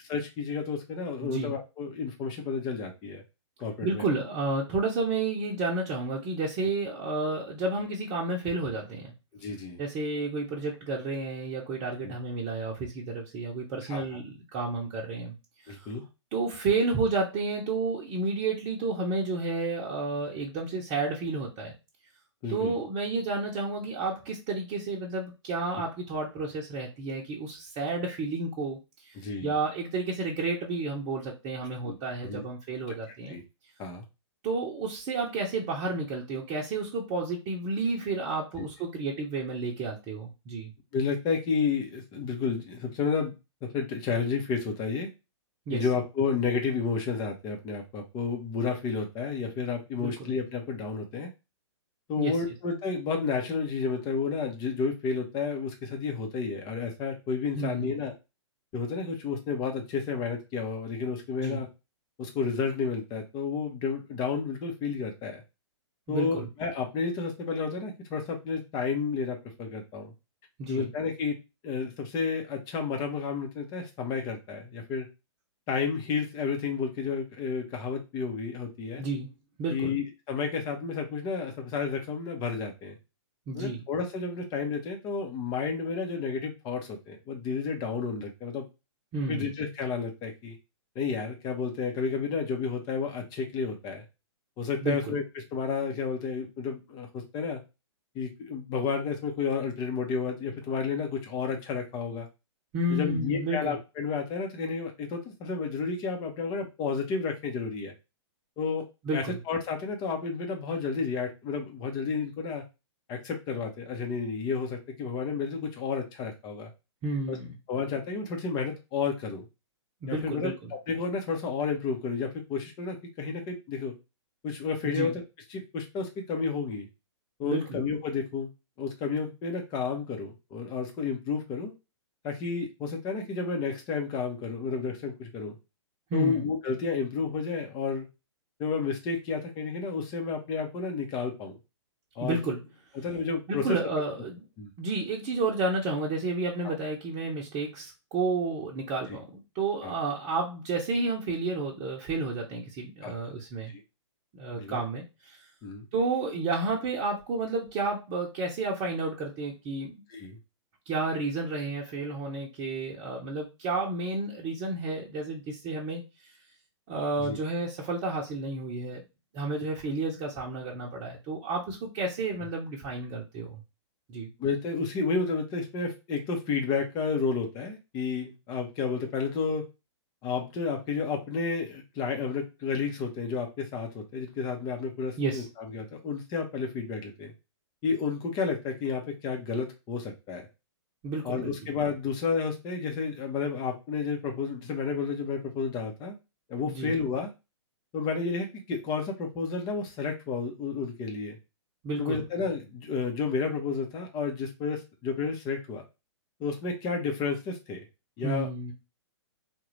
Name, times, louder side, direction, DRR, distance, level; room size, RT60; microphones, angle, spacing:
voice 1, 0.1-3.2 3.6-4.0 9.4-9.8 12.0-12.1 13.9-14.0 15.7-16.0 22.4-22.8 29.1-29.5 31.8-31.9 32.2-32.4 32.9-33.0 33.3-33.4 33.8-34.0 38.6-38.7 40.9-43.3 43.6-45.1 45.7-51.3 52.1-58.1 58.7-61.7 62.2-65.4 66.1-70.1 70.7-71.4 71.6-75.1 75.7-79.0 79.7-83.0 83.5-88.7 89.3-90.6 90.9-94.0 94.6-97.6 98.1-102.3 102.9-107.9 108.6-108.8 109.1-112.6 113.1-116.7 117.3-117.4 117.7-119.5 120.1-123.9 124.4-125.2 125.5-126.9 127.4-128.5 128.8-131.7 132.2-135.6 136.1-138.1 138.6-141.5 142.2-142.4 142.9-143.8 144.6-144.7 146.6-146.8 149.8-149.9 153.0-153.4 153.7-153.8 154.5-154.8 155.6-155.9 160.1-160.4 167.2-167.4 174.4-179.6 180.2-185.4 185.7-187.3 187.8-190.5 191.2-196.1 196.5-197.3 197.9-201.4 202.0-205.8 206.4-207.8 208.2-208.5, left 5 dB, 25° left, 3 dB, 1.0 m, -31 dB
voice 2, 1.2-1.5 3.8-9.1 9.8-15.3 15.6-15.7 16.3-21.7 22.5-28.8 29.1-29.2 29.4-33.4 34.4-40.7 45.7-45.8 50.0-50.3 52.2-52.4 57.6-57.9 61.4-61.6 66.1-66.5 70.6-70.9 79.0-79.3 79.6-79.9 83.5-83.8 89.1-89.5 94.8-95.1 102.7-103.8 109.0-109.4 117.0-117.5 120.0-120.5 124.8-125.1 127.4-127.8 136.1-136.4 142.2-142.6 143.5-144.4 144.8-153.7 154.3-155.4 155.9-160.0 160.9-166.0 166.9-169.0 169.3-173.6 174.1-174.3 185.2-185.5 191.0-191.5 196.7-197.0 201.8-202.2 208.2-208.7, right 3 dB, 30° right, -3 dB, 1.0 m, -31 dB
3.8 x 2.5 x 3.2 m, 0.26 s
figure-of-eight pair, 120°, 15 cm